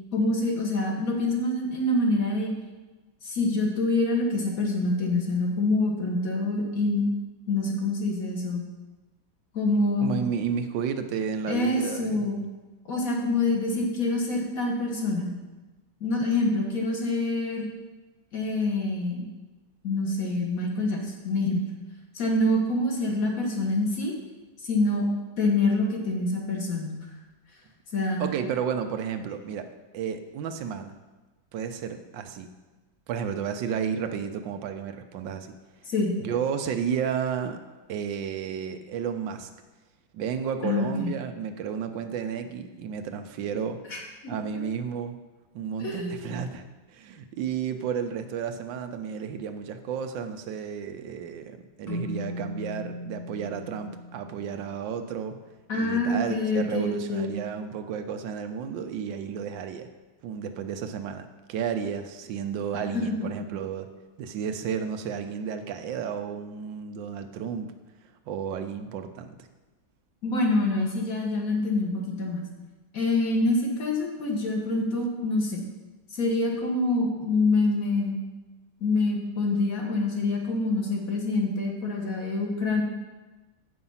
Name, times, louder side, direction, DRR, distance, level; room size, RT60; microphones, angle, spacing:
voice 1, 0.1-2.5 3.2-7.0 7.5-8.7 9.5-10.2 11.5-12.4 12.9-15.4 16.0-17.7 18.3-19.2 19.8-21.6 22.1-24.1 24.6-25.1 25.4-27.0 27.9-28.2 35.9-36.2 40.6-41.1 43.9-44.0 44.5-44.6 45.8-46.4 55.7-57.3 62.7-63.5 70.2-72.5 72.9-75.6 76.1-78.2 78.8-82.8, left 2 dB, 50° left, 0 dB, 1.8 m, -26 dB
voice 2, 10.0-12.4 28.2-29.7 29.9-31.0 31.5-32.5 33.1-35.5 36.2-37.6 37.9-39.5 40.1-43.8 44.3-45.2 45.5-46.6 46.9-55.4 55.7-59.9 60.2-63.9 64.2-67.7 68.3-69.4, right 7 dB, 85° right, 8 dB, 1.4 m, -32 dB
Keyboard (musical), 51.9-55.1, left 1 dB, 15° left, 0.6 m, -38 dB
8.6 x 6.0 x 5.5 m, 1.2 s
omnidirectional pair, 2.0 m